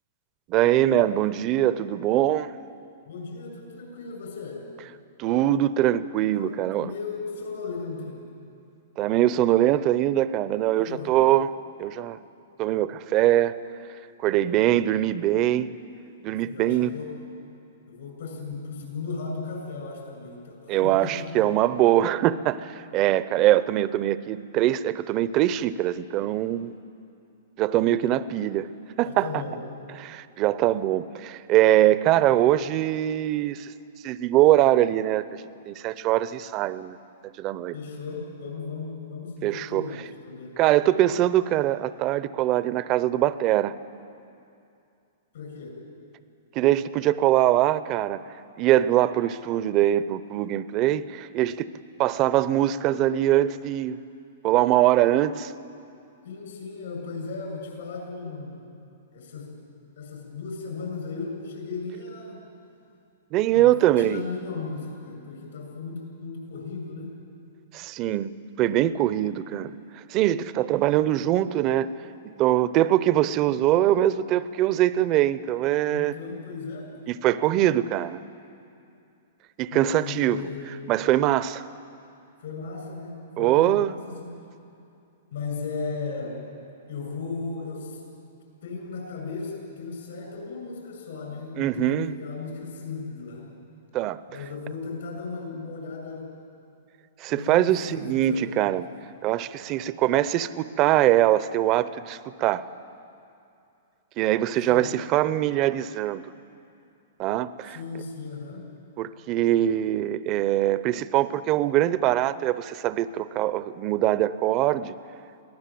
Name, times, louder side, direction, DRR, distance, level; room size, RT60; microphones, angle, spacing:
voice 1, 0.5-2.5 5.2-6.9 9.0-11.5 11.8-12.2 12.6-13.6 14.2-15.7 16.2-17.0 20.7-26.7 27.6-28.7 29.0-29.4 29.9-33.7 34.0-37.0 37.4-37.7 39.4-39.9 40.6-43.7 46.5-48.2 48.6-51.7 52.0-54.0 54.4-55.5 63.3-64.2 67.7-68.3 68.6-69.8 70.1-71.9 72.2-76.2 77.1-78.2 79.6-80.4 80.9-81.6 83.4-84.0 91.6-92.2 93.9-94.2 97.2-98.9 99.2-102.6 104.2-106.2 107.2-107.8 109.0-114.9, right 13 dB, 35° right, 16 dB, 0.6 m, -22 dB
voice 2, 3.1-4.6 6.4-8.2 10.8-11.1 16.5-17.1 17.9-21.4 29.0-29.6 37.7-40.5 45.3-45.8 56.2-58.6 59.1-59.5 60.0-62.4 63.5-63.7 64.0-67.1 75.9-76.9 79.7-80.6 82.4-84.3 85.3-86.4 86.9-88.0 88.6-93.6 94.3-96.3 97.3-98.8 104.7-104.9 107.7-108.6, left 4 dB, 75° left, 1 dB, 7.0 m, -36 dB
22.5 x 16.5 x 7.7 m, 2.6 s
hypercardioid pair, 130°, 0 cm